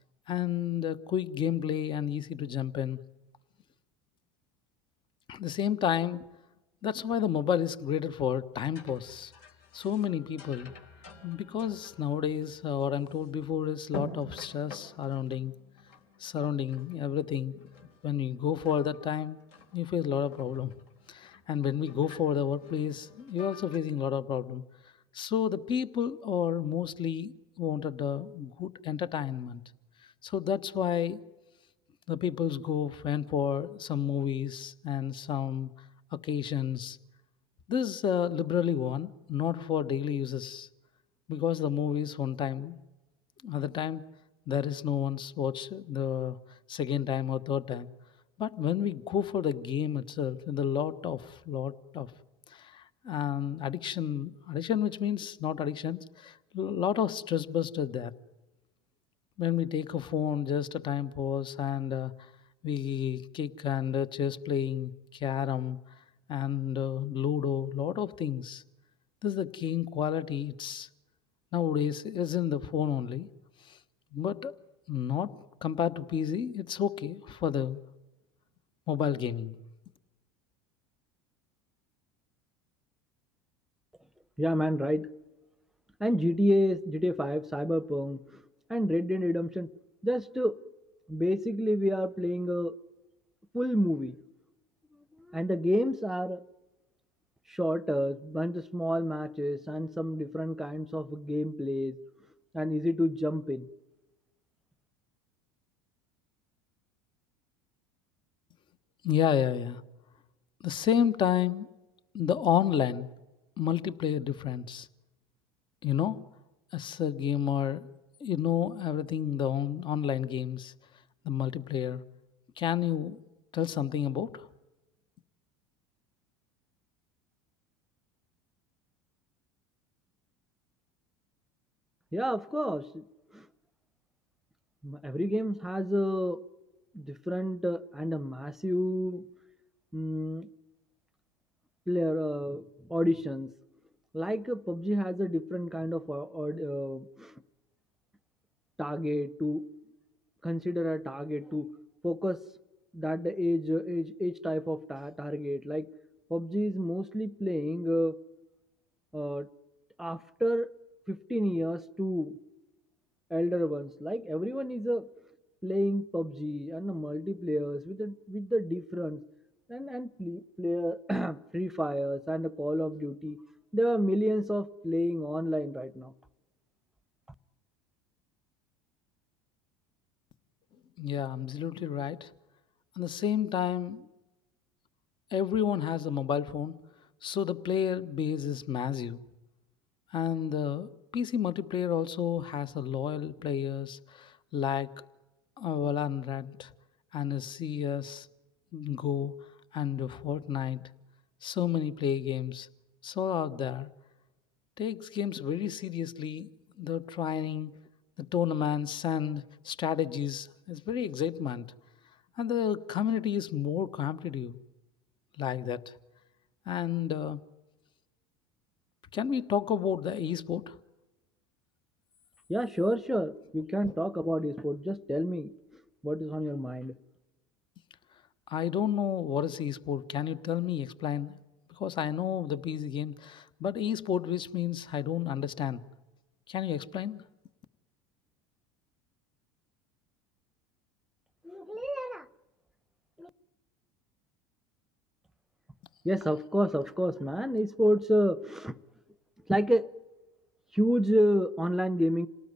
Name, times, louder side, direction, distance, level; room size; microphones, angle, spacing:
voice 1, 0.3-3.0 5.3-6.3 6.8-9.3 9.7-10.7 11.2-15.5 16.2-17.7 18.0-19.4 19.7-20.8 21.1-24.6 25.1-29.6 30.2-31.2 32.1-35.7 36.1-37.0 37.7-40.7 41.3-42.8 43.4-44.0 44.5-46.4 46.7-47.9 48.4-52.1 52.5-58.1 59.4-62.1 62.6-65.8 66.3-68.6 69.2-70.9 71.5-73.3 73.6-73.8 74.1-74.5 74.9-75.3 75.6-77.8 78.9-79.6 109.0-109.8 110.6-111.7 112.1-113.1 113.6-114.9 115.8-116.2 116.7-117.9 118.2-120.7 121.2-122.0 122.6-123.2 123.5-124.5 181.0-182.3 183.0-184.1 185.3-186.7 187.2-189.2 190.1-195.0 195.6-196.7 197.1-198.3 198.7-199.3 199.7-200.8 201.4-202.7 203.0-203.9 204.8-206.5 206.8-207.7 208.2-211.6 212.4-214.6 215.4-215.9 216.7-217.4 219.1-220.7 228.5-231.4 231.7-235.8 236.5-237.2, left 9 dB, 40° left, 1.2 m, -31 dB
sound 1, 8.5-13.5 13.8-17.4 17.6-18.4 18.6-23.8, left 2 dB, 65° left, 3.7 m, -48 dB
voice 2, 84.4-85.1 86.0-88.4 88.7-89.7 90.0-90.6 91.1-92.8 93.5-94.2 94.9-96.4 97.5-102.0 102.5-103.7 132.1-133.0 133.3-133.5 134.8-136.4 136.9-139.2 139.9-140.5 141.9-143.5 144.1-147.4 148.8-149.6 150.4-151.7 152.0-152.4 152.9-155.9 156.3-158.2 159.1-159.5 160.0-160.7 161.1-162.4 163.3-165.1 165.6-169.2 169.7-173.4 173.7-176.1 222.5-227.0 241.4-242.3 243.2-243.3 246.0-248.8 249.5-249.9 250.7-252.3, equal, 5° right, 1.0 m, -30 dB
27.5 x 18.5 x 9.5 m
hypercardioid pair, 80°, 13 cm